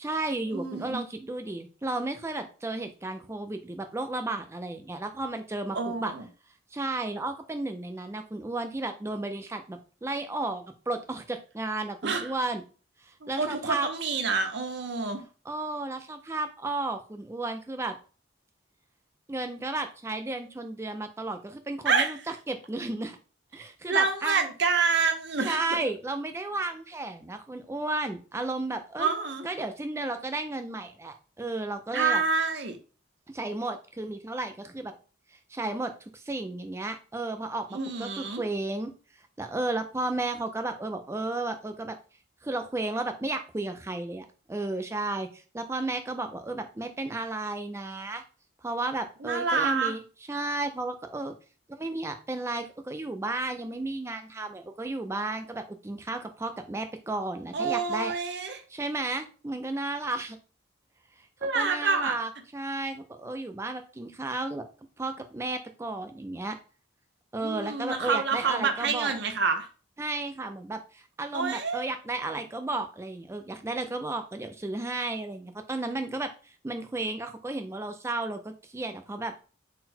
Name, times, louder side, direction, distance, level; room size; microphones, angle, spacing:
voice 1, 0.0-6.1 6.7-12.6 13.1-13.9 15.5-18.0 19.3-22.2 22.5-23.2 23.5-24.4 25.4-29.1 29.4-32.2 33.3-34.9 35.3-38.9 39.4-42.0 42.4-48.2 48.6-50.0 50.3-51.4 51.7-58.1 58.7-60.4 61.4-64.6 65.0-66.6 67.3-69.2 70.0-79.3, right 2 dB, 15° right, 0.3 m, -33 dB
voice 2, 0.5-1.0 5.7-6.3 12.0-12.3 13.2-15.2 21.8-22.1 23.9-25.6 29.0-29.5 31.9-32.8 37.7-38.4 49.2-49.9 57.5-58.6 61.4-62.1 67.4-69.7 71.3-71.8, right 4 dB, 55° right, 0.6 m, -27 dB
3.9 x 2.1 x 4.2 m
head